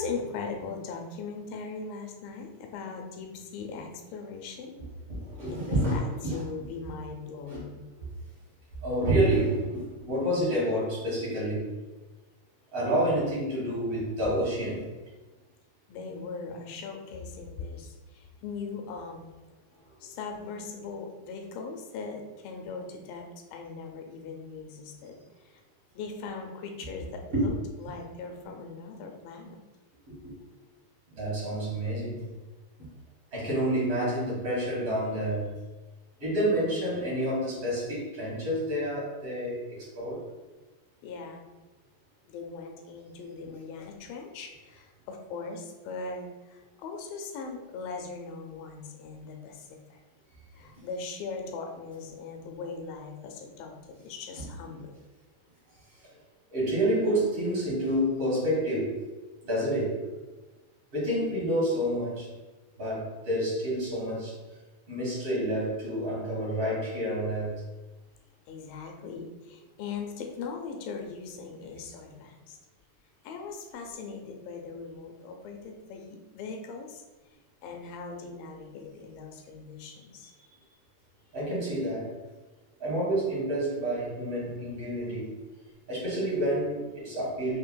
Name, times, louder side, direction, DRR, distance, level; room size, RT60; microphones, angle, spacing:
voice 1, 0.0-4.7 5.5-7.8 15.9-19.3 20.0-25.2 25.4-25.5 25.9-29.6 41.0-41.5 42.3-50.0 50.5-54.9 68.5-72.6 73.2-77.0 77.6-80.3, left 4 dB, 85° left, 3 dB, 2.3 m, -40 dB
voice 2, 5.1-6.4 7.5-7.6 8.8-11.7 12.7-14.9 27.3-27.5 31.1-32.2 33.3-35.5 36.2-40.2 54.4-54.5 56.5-59.0 59.4-60.0 60.9-62.3 62.8-64.3 64.9-67.5 81.3-82.1 82.8-85.3 85.9-87.6, right 1 dB, 50° right, -7 dB, 2.1 m, -28 dB
5.9 x 3.2 x 2.2 m, 1.2 s
omnidirectional pair, 3.9 m